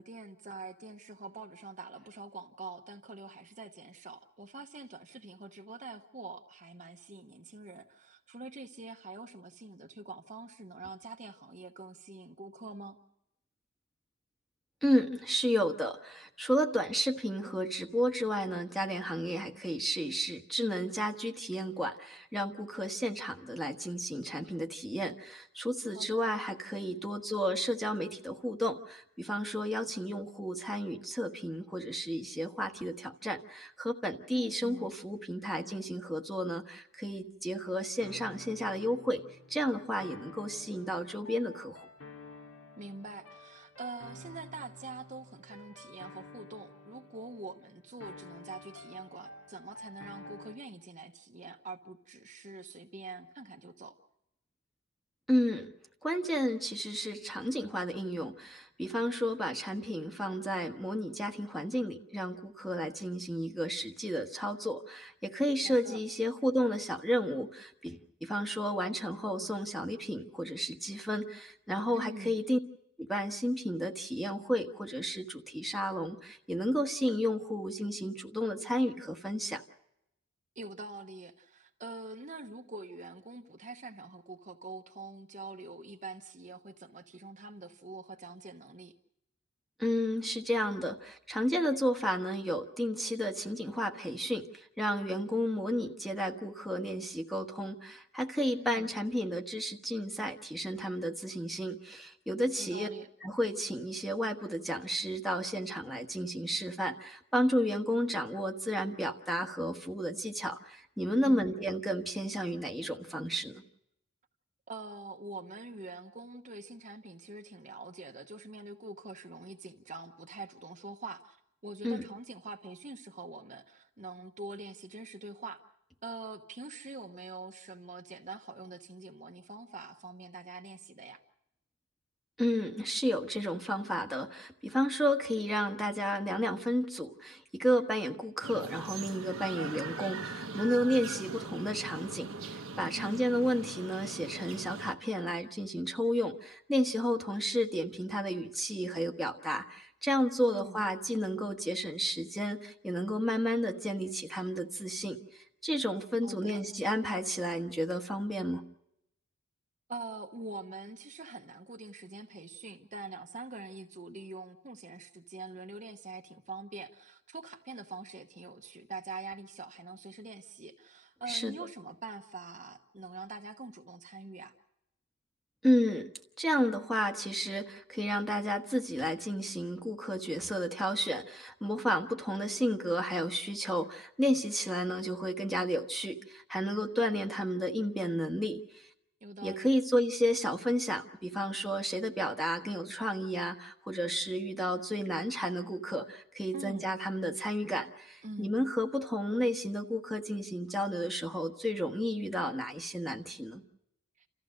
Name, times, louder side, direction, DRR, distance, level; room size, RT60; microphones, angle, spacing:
voice 1, 0.0-13.0 25.9-26.3 34.3-34.9 42.8-53.9 65.6-66.0 71.9-72.4 80.6-88.9 98.6-98.9 102.6-103.1 111.2-111.5 114.7-121.4 121.6-125.6 126.0-131.2 143.0-143.3 150.5-150.8 156.2-156.6 159.9-174.5 189.2-189.7 196.5-196.8 198.2-198.6, right 3 dB, 35° right, 5 dB, 1.1 m, -45 dB
voice 2, 14.8-39.2 39.5-41.8 55.3-55.7 56.0-72.6 73.0-79.6 89.8-94.4 94.8-102.9 103.2-113.6 121.8-122.0 132.4-155.2 155.6-158.6 171.3-171.5 175.6-176.1 176.4-188.8 189.4-203.6, equal, ahead, 4 dB, 1.4 m, -32 dB
sound 1, 38.0-50.5, left 2 dB, 65° left, 2.7 m, -51 dB
sound 2, 138.4-144.9, right 3 dB, 70° right, 1.2 m, -41 dB
30.0 x 14.5 x 6.4 m, 0.81 s
head